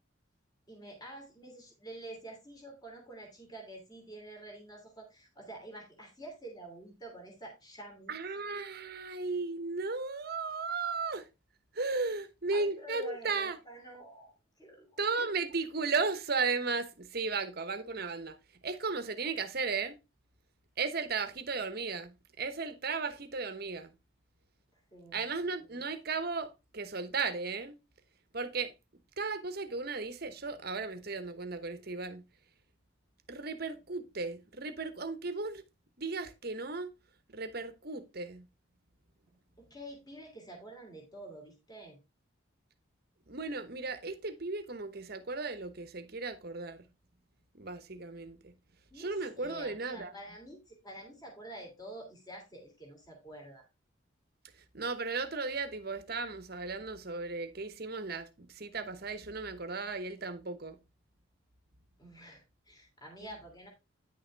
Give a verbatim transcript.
Y me, ah, me le decía, sí, yo conozco una chica que sí tiene re lindos ojos. O sea, hacías el laburito con esa Yami. ¡Ay, no! ¡Me Ay, encanta! Bueno, no. Todo meticuloso, además. Sí, banco, banco una banda. Es como se tiene que hacer, ¿eh? Es el trabajito de hormiga. Es el trabajito de hormiga. Sí. Además, no, no hay cabo que soltar, ¿eh? Porque cada cosa que una dice, yo ahora me estoy dando cuenta con este Iván, repercute, repercu- aunque vos digas que no, repercute. Es que hay pibes que se acuerdan de todo, ¿viste? Bueno, mira, este pibe como que se acuerda de lo que se quiere acordar, básicamente. Yo no me acuerdo sí, de nada. Para mí, para mí se acuerda de todo y se hace el que no se acuerda. No, pero el otro día, tipo, estábamos hablando sobre qué hicimos la cita pasada y yo no me acordaba y él tampoco. Amiga, ¿por qué no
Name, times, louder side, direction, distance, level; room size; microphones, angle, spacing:
voice 1, 0.7-8.1 12.5-14.9 24.9-25.3 39.6-42.0 48.9-53.7 62.0-63.7, right 1 dB, 20° left, 2.9 m, -48 dB
voice 2, 8.1-11.3 11.7-13.6 15.0-18.4 18.6-20.0 20.8-23.9 25.1-27.7 28.3-28.7 29.2-32.2 33.3-35.6 36.0-36.9 37.3-38.4 43.3-46.8 47.5-48.5 48.9-50.1 54.7-60.7 63.3-63.4, right 4 dB, 50° right, 1.0 m, -35 dB
9.9 x 6.5 x 3.4 m
head